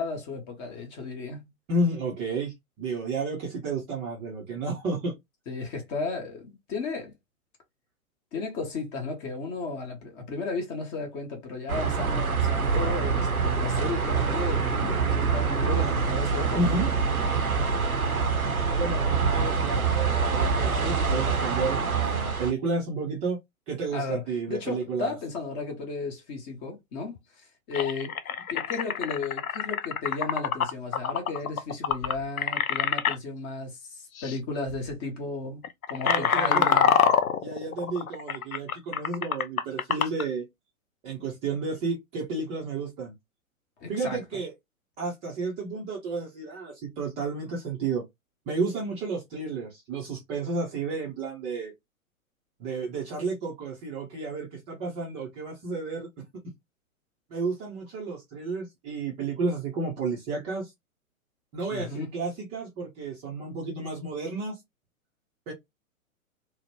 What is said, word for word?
a su época, de hecho, diría. Mm, ok, digo, ya veo que sí te gusta más de lo que no. Sí, es que está, tiene, tiene cositas, ¿no? Que uno a, la, pri- a primera vista no se da cuenta, pero ya avanzando, avanzando, este, la serie como que está muy buena, ¿no? Es Ujú. como- Bueno, películas un poquito, ¿qué te gusta a Ah, ti de de hecho, estaba películas? pensando ahora que tú eres físico, ¿no? Eh, ¿qué, qué es lo que le, qué es lo que te llama la atención? O sea, ahora que eres físico ya te llama la atención más películas de ese tipo, como Ah, que ok, hay una... ya, ya entendí, como de que ya aquí conoces como mi perfil de, en cuestión de así, qué películas me gustan. Fíjate Exacto. que hasta cierto punto tú vas a decir, ah, sí, totalmente sentido. Me gustan mucho los thrillers, los suspensos así de, en plan de, de, de echarle coco, decir, ok, a ver, ¿qué está pasando? ¿Qué va a suceder? Me gustan mucho los thrillers y películas así como policíacas. No voy a decir Ujú. clásicas porque son un poquito más modernas,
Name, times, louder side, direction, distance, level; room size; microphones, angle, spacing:
voice 1, 0.0-1.4 5.5-7.1 8.3-16.8 23.9-24.2 24.5-28.2 28.5-37.0 43.8-44.2 61.7-62.1, left 3 dB, 25° left, 0.8 m, -34 dB
voice 2, 1.7-5.1 16.6-16.9 18.8-23.4 23.7-25.2 36.0-36.8 37.4-40.5 41.0-43.1 43.9-44.5 45.0-48.0 48.5-51.7 52.6-56.1 57.3-60.7 61.5-64.6 65.5-65.6, right 3 dB, 15° right, 0.5 m, -31 dB
sound 1, 11.7-22.5, right 5 dB, 90° right, 0.7 m, -25 dB
sound 2, 27.2-27.3 27.7-33.2 34.2-34.4 34.7-34.9 35.5-40.3, left 7 dB, 80° left, 0.5 m, -26 dB
2.9 x 2.1 x 3.0 m
figure-of-eight pair, 110°, 42 cm